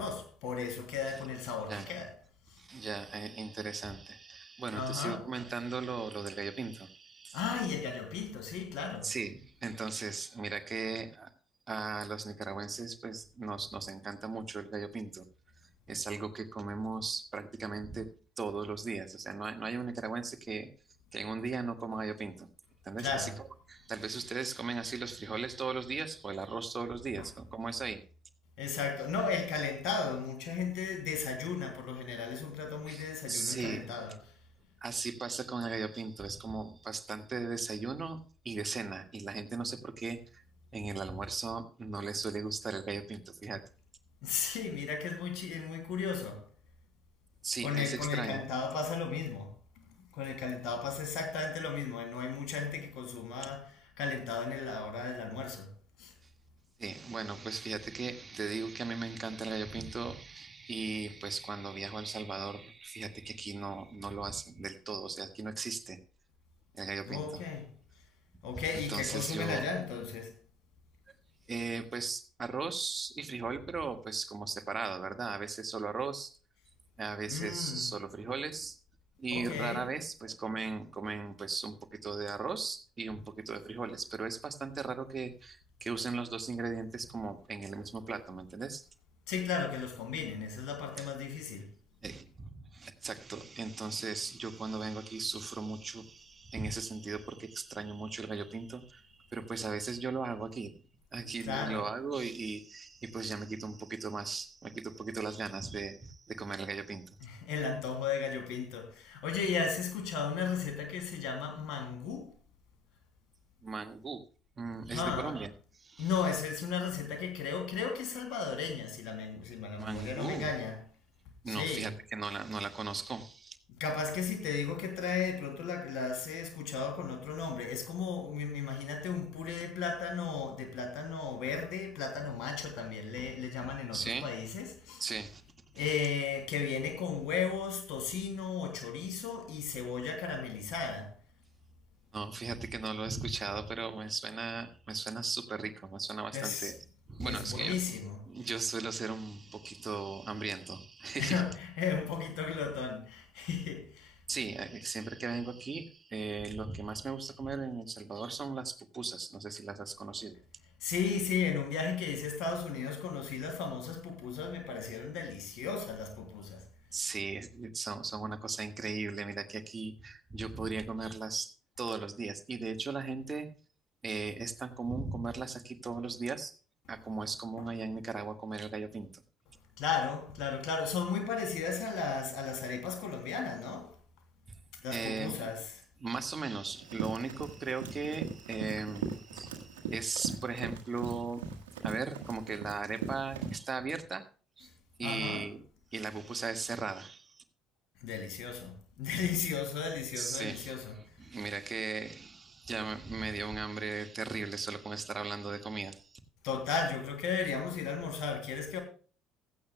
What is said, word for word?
Por eso queda con el sabor ya, que queda. Ya, eh, interesante. Bueno, Ajá. te sigo comentando lo, lo del gallo pinto. Ah, y el gallo pinto, sí, claro. Sí, entonces, mira que a, a los nicaragüenses pues nos, nos encanta mucho el gallo pinto. Es algo que comemos prácticamente todos los días. O sea, no hay, no hay un nicaragüense que, que en un día no coma gallo pinto. ¿Entendés? Claro. Así como, tal vez ustedes comen así los frijoles todos los días o el arroz todos los días. ¿Cómo es ahí? Exacto. No, el calentado. Mucha gente desayuna. Por lo general es un plato muy de desayuno el Sí, calentado. así pasa con el gallo pinto. Es como bastante de desayuno y de cena. Y la gente no sé por qué en el almuerzo no le suele gustar el gallo pinto, fíjate. Sí, mira que es muy, chi- es muy curioso. Sí, Con es el, con el extraño. calentado pasa lo mismo. Con el calentado pasa exactamente lo mismo. No hay mucha gente que consuma calentado en la hora del almuerzo. Sí, bueno, pues fíjate que te digo que a mí me encanta el gallo pinto y pues cuando viajo a El Salvador, fíjate que aquí no, no lo hacen del todo, o sea, aquí no existe el gallo Ok. pinto. Ok, ¿y qué Entonces consumen yo, allá entonces? eh, pues arroz y frijol, pero pues como separado, ¿verdad? A veces solo arroz, a veces Mmm, solo frijoles y ok. rara vez pues comen, comen pues un poquito de arroz y un poquito de frijoles, pero es bastante raro que, que usen los dos ingredientes como en el mismo plato, ¿me entendés? Sí, claro, que los combinen. Esa es la parte más difícil. Eh, Exacto. Entonces, yo cuando vengo aquí sufro mucho en ese sentido porque extraño mucho el gallo pinto, pero pues a veces yo lo hago aquí. Aquí lo lo Claro. hago y, y- y pues ya me quito un poquito más, me quito un poquito las ganas de, de comer el gallo pinto. El antojo de gallo pinto. Oye, ¿y has escuchado una receta que se llama mangú? Mangú, mm, es de Ajá. Colombia. No, esa es una receta que creo, creo que es salvadoreña, si la, men- si la memoria no me Mangú. engaña. No, fíjate Sí. que no la, no la conozco. Capaz que si te digo que trae, de pronto la, la has escuchado con otro nombre. Es como, im- imagínate un puré de plátano, de plátano verde, plátano macho también le, le llaman en otros Sí, países, sí. eh, que viene con huevos, tocino o chorizo y cebolla caramelizada. No, fíjate que no lo he escuchado, pero me suena, me suena súper rico, me suena bastante. Es, Bueno, es es que yo, buenísimo. yo suelo ser un poquito hambriento. Un poquito glotón. Sí, eh, siempre que vengo aquí, eh, lo que más me gusta comer en El Salvador son las pupusas. No sé si las has conocido. Sí, sí, en un viaje que hice a Estados Unidos conocí las famosas pupusas, me parecieron deliciosas las pupusas. Sí, es- son, son una cosa increíble. Mira que aquí yo podría comerlas todos los días. Y de hecho la gente eh, es tan común comerlas aquí todos los días a como es común allá en Nicaragua comer el gallo pinto. Claro, claro, claro. Son muy parecidas a las, a las arepas colombianas, ¿no? Las Eh, pupusas. Más o menos. Lo único creo que eh, es, por ejemplo, a ver, como que la arepa está abierta Ajá. y, y la pupusa es cerrada. Delicioso. Delicioso, delicioso, Sí, delicioso. mira que ya me me dio un hambre terrible solo con estar hablando de comida. Total, yo creo que deberíamos ir a almorzar. ¿Quieres que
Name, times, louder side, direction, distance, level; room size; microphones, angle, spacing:
voice 1, 0.0-2.1 4.7-5.3 7.3-9.1 23.0-23.4 27.2-27.3 28.6-34.2 44.2-46.5 47.6-49.5 49.8-49.9 50.1-55.7 56.0-56.1 67.1-67.6 68.4-70.3 77.3-77.9 79.3-79.8 89.3-91.7 101.4-101.8 107.2-112.3 114.9-115.4 116.0-120.8 121.5-121.9 123.8-135.0 135.7-141.1 146.3-146.7 147.2-148.2 151.2-154.1 160.8-166.6 179.8-183.9 184.7-185.7 195.0-195.5 198.0-201.0 206.4-208.8, left 6 dB, 65° left, 3.0 m, -35 dB
voice 2, 2.6-7.4 9.0-11.3 11.7-15.3 15.9-18.1 18.4-20.7 21.1-22.5 22.8-23.3 23.7-28.0 32.9-33.9 34.8-38.2 38.5-40.4 40.7-43.6 47.4-48.4 56.8-66.0 66.8-67.4 68.6-69.6 71.5-76.3 77.0-78.7 79.2-88.8 91.0-91.1 92.0-100.7 101.1-107.0 113.6-114.2 114.6-115.5 115.8-116.1 119.7-120.5 121.4-123.6 133.9-134.3 135.0-135.4 135.8-135.9 142.1-146.8 147.1-148.0 148.3-151.4 154.3-160.4 166.9-171.5 171.8-173.5 174.0-176.5 176.9-179.1 184.9-185.5 186.0-191.5 191.8-194.2 194.6-194.7 195.0-195.6 195.9-197.4 200.1-200.8 201.2-206.2, right 4 dB, 30° right, 1.9 m, -38 dB
Run, 186.7-193.6, right 6 dB, 80° right, 1.5 m, -40 dB
16.0 x 14.5 x 2.3 m
figure-of-eight pair, 55°, 0 cm